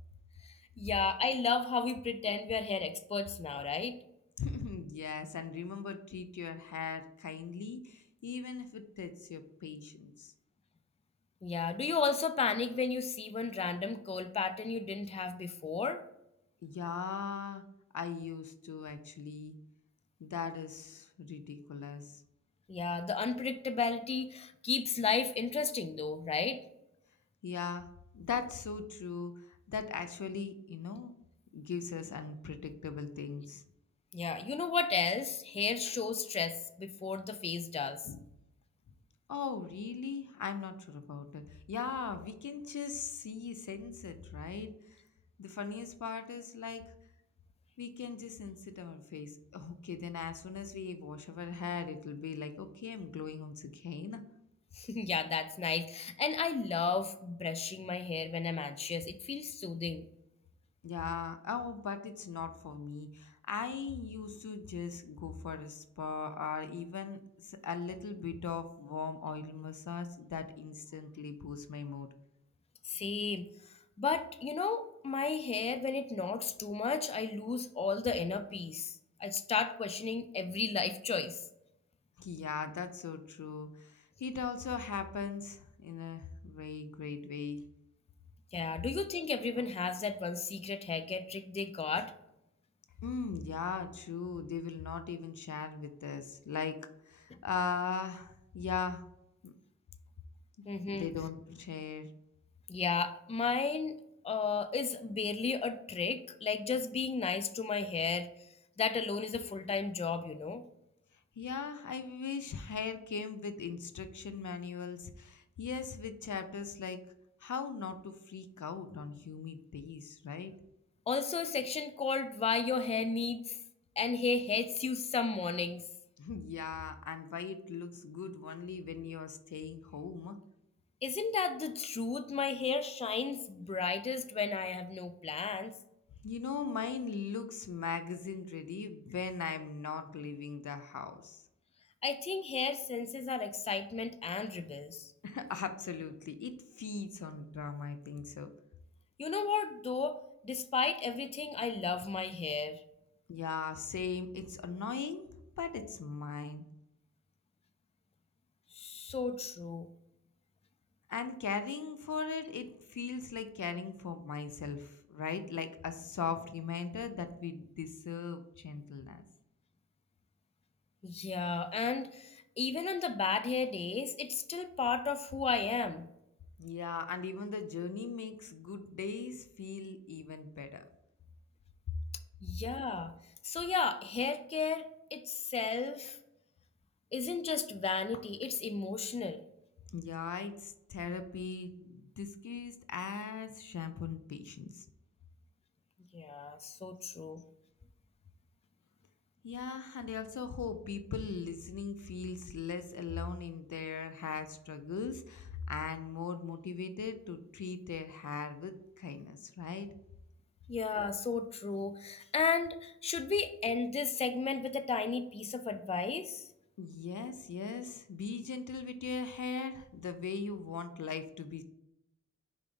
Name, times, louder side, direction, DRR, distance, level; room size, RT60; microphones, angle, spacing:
voice 1, 0.4-3.9 11.4-16.0 22.7-26.6 34.1-38.0 54.7-60.1 72.8-81.4 88.5-92.1 97.3-97.4 100.7-101.1 102.7-104.0 104.2-108.3 108.8-110.6 121.1-123.6 124.0-125.8 131.0-135.7 142.0-145.1 149.2-150.2 150.4-152.8 158.7-159.9 171.0-176.1 182.4-183.1 183.4-184.9 185.1-186.2 187.1-189.4 196.1-197.4 210.7-216.5, left 5 dB, 20° left, 10 dB, 0.4 m, -34 dB
voice 2, 4.4-10.3 16.6-17.6 17.9-19.6 20.2-22.2 27.4-27.9 28.1-31.1 31.5-33.6 38.1-38.2 39.3-45.0 45.4-46.8 47.8-54.2 60.8-72.1 82.2-87.6 93.0-96.8 97.1-99.0 99.4-99.5 100.6-100.7 100.9-102.1 111.4-117.0 117.4-120.6 126.2-130.4 136.2-141.4 145.2-148.5 153.3-155.3 155.6-156.6 161.1-169.2 176.6-180.8 189.9-194.9 199.4-209.9 216.8-221.6, left 6 dB, 75° left, 10 dB, 0.6 m, -39 dB
5.1 x 3.6 x 5.1 m, 0.82 s
wide cardioid pair, 75°, 30 cm